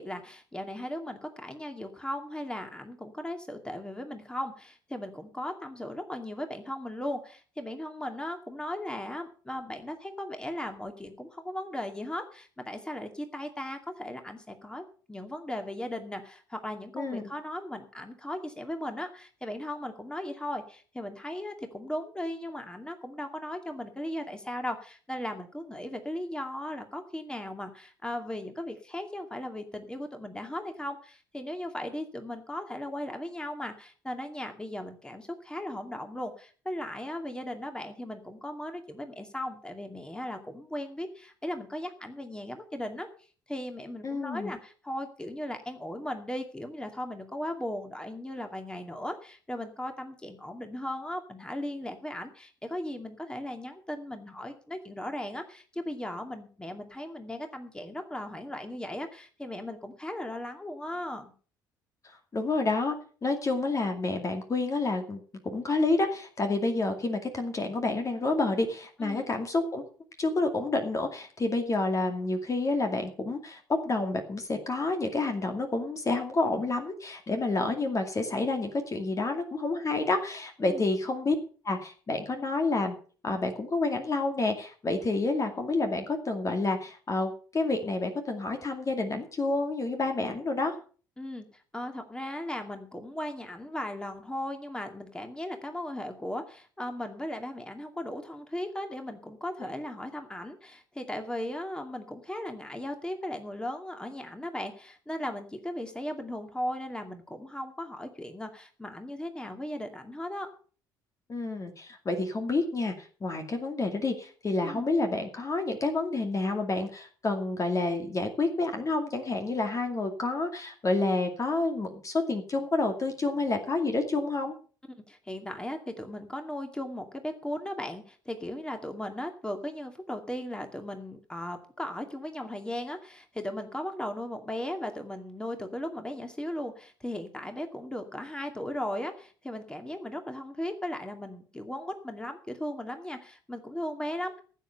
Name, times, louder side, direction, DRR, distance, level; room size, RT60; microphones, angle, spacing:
voice 1, 0.0-43.1 43.5-61.3 69.0-69.3 80.6-80.9 91.2-110.5 114.6-114.8 125.1-144.4, left 1 dB, 10° left, 5 dB, 2.4 m, -37 dB
voice 2, 16.9-17.3 44.0-44.5 62.3-63.0 63.2-69.8 70.2-81.4 81.6-83.0 83.2-90.8 111.3-124.5, left 3 dB, 30° left, 5 dB, 2.4 m, -29 dB
15.5 x 7.5 x 6.7 m, 0.41 s
figure-of-eight pair, 55°, 11 cm